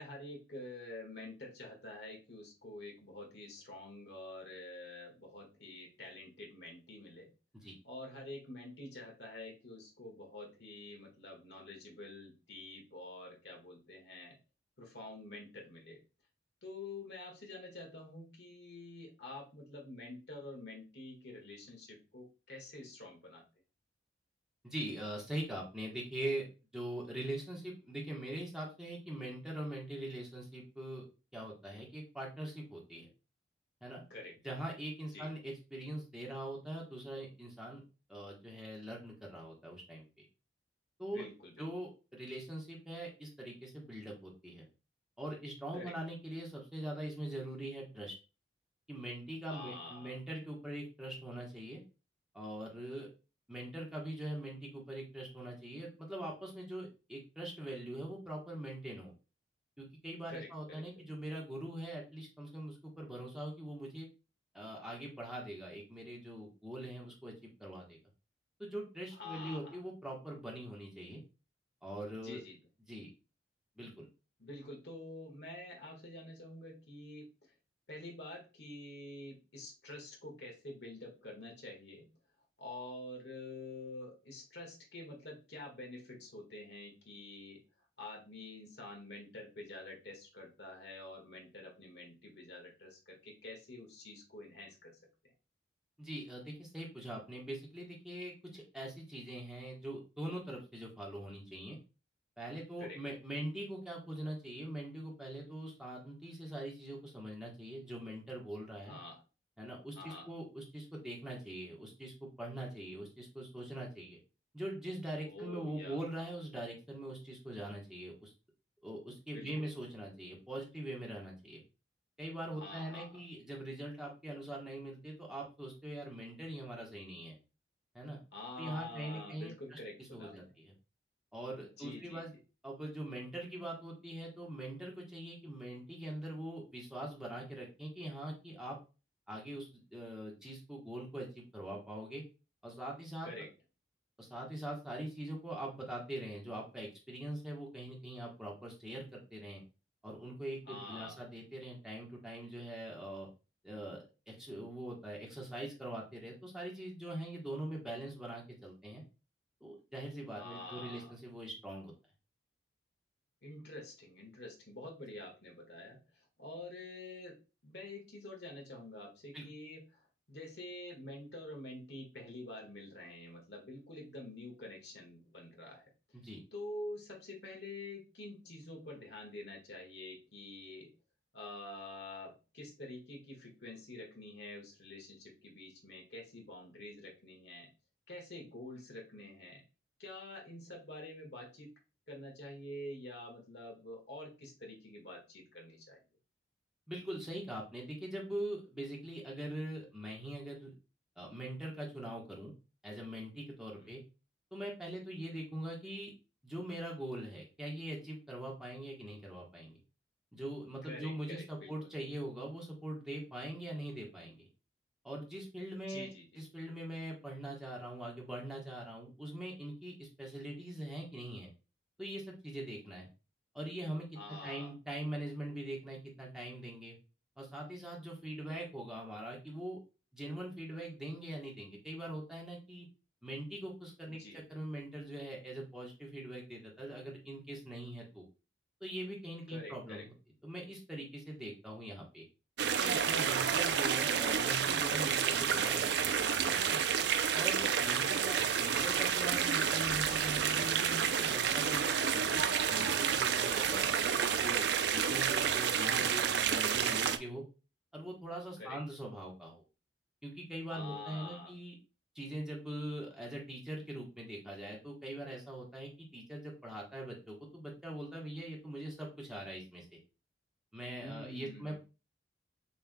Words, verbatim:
हर एक मेंटर चाहता है कि उसको एक बहुत ही स्ट्रॉन्ग और अ, बहुत ही टैलेंटेड मेंटी मिले जी। और हर एक मेंटी चाहता है कि उसको बहुत ही मतलब नॉलेजेबल, डीप और क्या बोलते हैं प्रोफाउंड मेंटर मिले। तो मैं आपसे जानना चाहता हूँ कि आप मतलब मेंटर और मेंटी के रिलेशनशिप को कैसे स्ट्रॉन्ग बनाते हैं? जी अ, सही कहा आपने। देखिए, जो रिलेशनशिप देखिए मेरे हिसाब से है कि मेंटर और मेंटी रिलेशनशिप क्या होता है कि एक पार्टनरशिप होती है, है ना? करेक्ट। जहाँ एक जी, इंसान एक्सपीरियंस दे रहा होता है और दूसरा इंसान अ, जो है लर्न कर रहा होता है उस टाइम पे। तो बिल्कुल, जो बिल्कुल। रिलेशनशिप है इस तरीके से बिल्डअप होती है और स्ट्रॉन्ग करेक्ट। बनाने के लिए सबसे ज़्यादा इसमें ज़रूरी है ट्रस्ट। कि मेंटी का मे हाँ, मेंटर के ऊपर एक ट्रस्ट होना चाहिए और मेंटर का भी जो है मेंटी के ऊपर एक ट्रस्ट होना चाहिए। मतलब आपस में जो एक ट्रस्ट वैल्यू है वो प्रॉपर मेंटेन हो। क्योंकि कई बार ऐसा करेक्ट, होता है ना कि करेक्ट। जो मेरा गुरु है एटलीस्ट कम से कम उसके ऊपर भरोसा हो कि वो मुझे अ, आगे बढ़ा देगा, एक मेरे जो गोल हैं उसको अचीव करवा देगा। तो जो ट्रस्ट वैल्यू हाँ, होती है हाँ। वो प्रॉपर बनी होनी चाहिए और जी, जी, जी। जी, बिल्कुल। बिल्कुल, तो मैं आपसे जानना चाहूँगा कि पहली बात कि इस ट्रस्ट को कैसे बिल्ड अप करना चाहिए और अ, इस ट्रस्ट के मतलब क्या बेनिफिट्स होते हैं कि आदमी इंसान मेंटर पे ज़्यादा टेस्ट करता है और मेंटर अपने मेंटी पे ज़्यादा ट्रस्ट करके कैसे उस चीज़ को एनहांस कर सकते हैं? जी अ, देखिए सही पूछा आपने। बेसिकली देखिए कुछ ऐसी चीज़ें हैं जो दोनों तरफ से जो फॉलो होनी चाहिए। पहले तो मे करेक्ट, मेंटी को क्या खोजना चाहिए, मेंटी को पहले तो शांति से सारी चीज़ों को समझना चाहिए, जो मेंटर बोल रहा है, हाँ, है ना? उस चीज़ हाँ। को उस चीज़ को देखना चाहिए, उस चीज़ को पढ़ना चाहिए, उस चीज़ को सोचना चाहिए। जो जिस डायरेक्शन में ओह! वो या बोल रहा है, उस डायरेक्शन में उस चीज़ को जाना चाहिए, उस उ उसके वे में बिल्कुल। सोचना चाहिए, पॉज़िटिव वे में रहना चाहिए। कई बार होता हाँ, है ना हाँ, हाँ। कि जब रिज़ल्ट आपके अनुसार नहीं मिलते, तो आप सोचते हो यार मेंटर ही हमारा सही नहीं है, है ना? तो यहाँ कहीं न हाँ, कहीं बिल्कुल ट्रस्ट करेक्ट इश्यू बोला हो आपने। जाती है। और जी, दूसरी जी, बात, जी। अब जो मेंटर की बात होती है तो मेंटर को चाहिए कि मेंटी के अंदर वो विश्वास बना के रखें कि हाँ, कि आप आगे उस अ, चीज़ को गोल को अचीव करवा पाओगे और साथ ही साथ करेक्ट। और साथ ही साथ सारी चीज़ों को आप बताते रहें, जो आपका एक्सपीरियंस है वो कहीं न कहीं आप प्रॉपर शेयर करते रहें और उनको एक दिलासा हाँ, देते रहें, टाइम टू टाइम जो है अ अ, एक्स वो होता है एक्सरसाइज़ करवाते रहें, तो सारी चीज़ जो हैं ये दोनों में बैलेंस बना के चलते हैं, तो ज़ाहिर-सी बात है जो हाँ। रिलेशनशिप वो स्ट्रॉन्ग होता है। Interesting, interesting. बहुत बढ़िया आपने बताया और अ, मैं एक चीज़ और जानना चाहूँगा आपसे बिल्कुल। कि जैसे मेंटर और मेंटी पहली बार मिल रहे हैं, मतलब बिल्कुल एकदम न्यू कनेक्शन बन रहा है। जी। तो सबसे पहले किन चीज़ों पर ध्यान देना चाहिए कि अ, किस तरीके की फ्रीक्वेंसी रखनी है उस रिलेशनशिप के बीच में, कैसी बाउंड्रीज़ रखनी हैं, कैसे गोल्स रखने हैं? क्या इन सब बारे में बातचीत करना चाहिए या मतलब और किस तरीके की बातचीत करनी चाहिए? बिल्कुल, सही कहा आपने। देखिए जब बेसिकली अगर मैं ही अगर अ, मेंटर का चुनाव करूँ एज़ अ मेंटी के तौर हुँ, पे, तो मैं पहले तो ये देखूँगा कि जो मेरा गोल है, क्या ये अचीव करवा पाएँगे या कि नहीं करवा पाएँगे? जो मतलब जो करेक्ट, मुझे करेक्ट, सपोर्ट बिल्कुल। चाहिए होगा, वो सपोर्ट दे पाएँगे या नहीं दे पाएँगे? और जिस फ़ील्ड जी, में जी, जी। जिस फ़ील्ड में मैं पढ़ना चाह रहा हूँ, आगे बढ़ना चाह रहा हूँ, उसमें इनकी स्पेशलिटीज़ हैं कि नहीं है? तो ये सब चीज़ें देखना है। और ये हमें कितना टाइम हाँ, टाइम मैनेजमेंट भी देखना है, कितना टाइम देंगे। और साथ ही साथ जो फीडबैक होगा हमारा कि वो जेन्युइन फीडबैक देंगे या नहीं देंगे। कई बार होता है ना कि मेंटी को खुश करने के जी, चक्कर में मेंटर जो है एज़ अ पॉजिटिव फीडबैक दे देता है, अगर इन केस नहीं है तो। तो ये भी कहीं न कहीं करेक्ट, प्रॉब्लम करेक्ट। होती है। तो मैं इस तरीके से देखता हूँ यहाँ पे कि मैं अपने मेंटर जो है अ, मेंटी जो है मेरी कैसे सपोर्ट कर सकता है मुझे। और मेंटर का मेंटर का चुनाव भी ऐसा नहीं है कि कहीं न कहीं ये नहीं कि बच्चा को बिल्कुल मेंटली जो है अ, उसको सीखेंगे जो कहेंगे वो समझने योग्य हो और वो थोड़ा-सा शांत करेक्ट। स्वभाव का हो। क्योंकि कई बार होता है ना हाँ, कि चीज़ें जब एज़ अ टीचर के रूप में देखा जाए, तो कई बार ऐसा होता है कि टीचर जब पढ़ाता है बच्चों को, तो बच्चा बोलता है, "भैया ये तो मुझे सब कुछ आ रहा है इसमें से। मैं अ, ये तो मैं" हुँ,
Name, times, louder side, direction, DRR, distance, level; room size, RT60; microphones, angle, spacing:
voice 1, 0.0-7.3 7.8-14.4 14.8-16.0 16.6-23.4 34.1-34.3 35.1-35.3 41.1-41.7 45.7-45.9 49.5-50.1 60.3-60.8 69.1-69.8 72.1-72.6 74.4-77.5 77.9-82.1 82.6-87.6 88.0-95.0 102.8-103.0 108.8-109.2 109.9-110.3 115.3-116.0 119.3-119.7 122.5-123.1 128.3-130.5 131.6-132.3 143.2-143.5 150.7-151.2 160.3-161.1 163.4-167.4 167.6-175.8 176.5-180.9 181.3-187.7 188.1-189.6 190.0-191.7 192.1-196.0 203.8-203.9 210.8-211.9 215.9-216.4 224.1-224.7 234.1-234.4 239.5-240.1 247.8-248.1 253.5-253.9 258.6-258.8 260.7-261.5 271.0-271.8, left 2 dB, 60° left, 1 dB, 1.5 m, -48 dB
voice 2, 24.6-26.4 26.7-31.0 31.3-33.1 33.8-34.0 34.4-37.8 38.1-40.1 41.0-41.2 41.6-44.7 45.2-48.1 48.9-51.8 52.3-53.1 53.5-59.1 59.8-64.1 64.5-68.0 68.6-71.2 71.8-72.4 72.9-73.1 73.8-74.1 96.0-101.8 102.4-109.0 109.6-114.2 114.5-118.3 118.8-121.6 122.2-127.4 127.9-128.2 128.6-129.8 130.1-130.7 131.3-132.3 132.6-138.8 139.3-142.2 142.6-143.3 144.2-149.6 150.0-153.3 153.6-159.0 159.6-161.9 169.3-169.5 176.1-176.4 196.9-200.7 201.2-202.5 202.8-204.0 204.5-206.1 206.4-209.8 210.3-214.5 215.0-216.1 216.4-221.5 222.0-223.1 223.5-227.0 227.4-229.8 230.1-232.9 233.2-238.3 238.8-240.1 240.4-242.2 242.8-246.8 247.3-252.4 252.7-253.9 254.2-254.7 254.9-257.4 257.9-259.6 260.2-261.7 262.1-269.8 270.7-271.8, right 1 dB, 5° right, -3 dB, 1.1 m, -43 dB
sound 1, 242.6-257.2, right 7 dB, 60° right, 0.4 m, -30 dB
7.0 x 3.3 x 2.2 m, 0.31 s
head